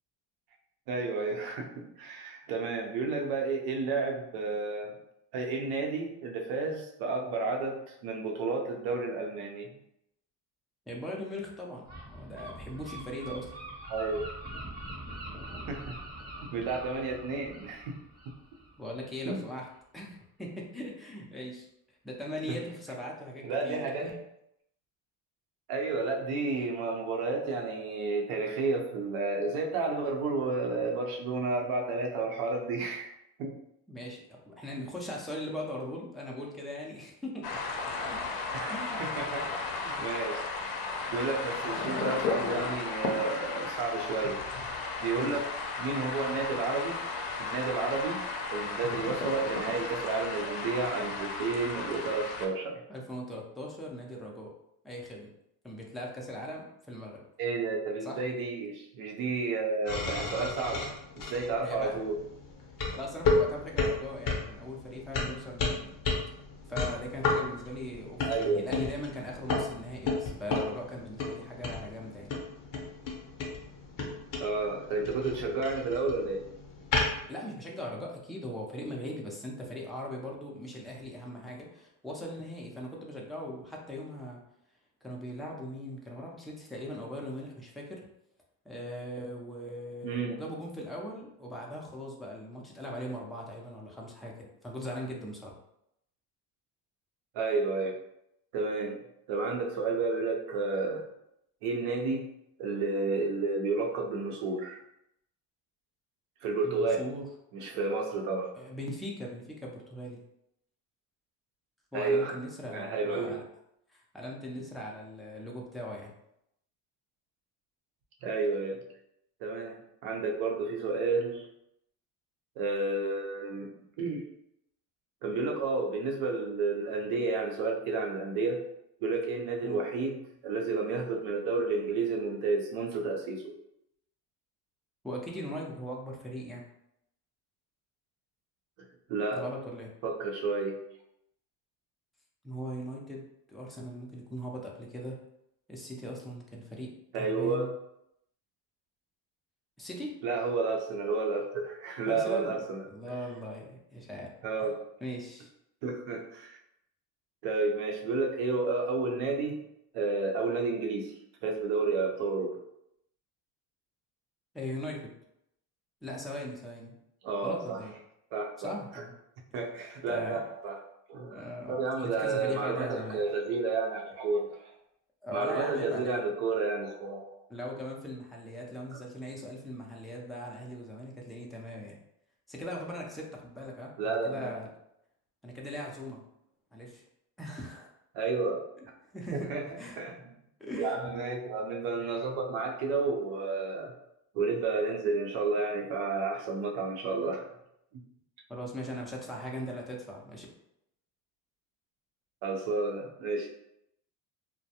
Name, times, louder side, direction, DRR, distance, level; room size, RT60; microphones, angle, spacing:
voice 1, 0.9-4.9 5.3-9.7 13.9-14.2 15.7-16.0 16.4-18.0 19.2-19.4 22.5-22.6 23.4-24.1 25.7-33.1 33.4-33.5 38.5-40.4 41.1-44.4 45.0-45.4 45.8-47.0 47.4-48.2 48.5-52.8 57.4-60.9 61.2-62.2 68.2-68.7 74.4-76.4 90.0-90.4 97.3-98.0 98.5-99.0 99.3-101.0 101.6-102.3 102.6-104.8 106.4-107.1 107.5-108.5 111.9-112.3 112.7-113.3 118.2-118.8 119.4-121.5 122.6-123.7 124.0-124.2 125.2-128.6 129.0-130.2 130.4-133.5 139.1-139.5 140.0-140.8 147.1-147.7 150.2-152.9 154.4-154.8 155.8-156.6 157.4-159.6 159.9-161.1 161.4-162.6 167.2-167.8 168.3-169.0 169.5-170.8 171.1-174.7 175.3-177.3 184.0-184.5 188.1-188.6 189.3-189.6 190.0-190.1 190.8-193.9 194.3-197.5 197.9-198.0 202.4-203.5, right 3 dB, 80° right, 1 dB, 0.7 m, -31 dB
voice 2, 10.9-13.5 18.8-19.7 19.9-21.7 22.0-24.1 33.9-37.5 38.0-38.2 38.7-39.0 45.2-45.4 52.9-54.5 54.8-55.3 55.6-57.2 58.0-58.2 61.6-62.0 62.8-65.9 66.7-72.3 77.3-84.4 85.0-88.0 88.6-95.5 106.6-107.3 108.6-110.2 111.9-113.4 113.9-116.1 129.6-129.8 135.0-136.7 139.3-139.9 142.4-145.2 145.7-146.9 147.2-147.7 149.8-150.1 152.1-152.5 152.9-154.3 154.6-154.7 155.0-155.5 164.5-165.1 166.0-166.9 167.4-167.9 168.6-169.1 170.1-170.4 171.3-173.2 175.2-176.2 177.5-182.0 182.5-184.7 185.4-186.2 186.7-187.0 187.4-187.9 189.1-189.5 189.8-190.0 190.6-191.0 198.5-200.5, equal, ahead, -3 dB, 0.4 m, -40 dB
Gull seagull, 11.8-19.4, right 1 dB, 20° right, 0.7 m, -44 dB
sound 1, 37.4-52.5, left 4 dB, 85° left, 0.6 m, -34 dB
sound 2, 59.9-77.3, left 3 dB, 40° left, 0.7 m, -33 dB
2.3 x 2.1 x 2.7 m, 0.78 s
cardioid pair, 90°, 50 cm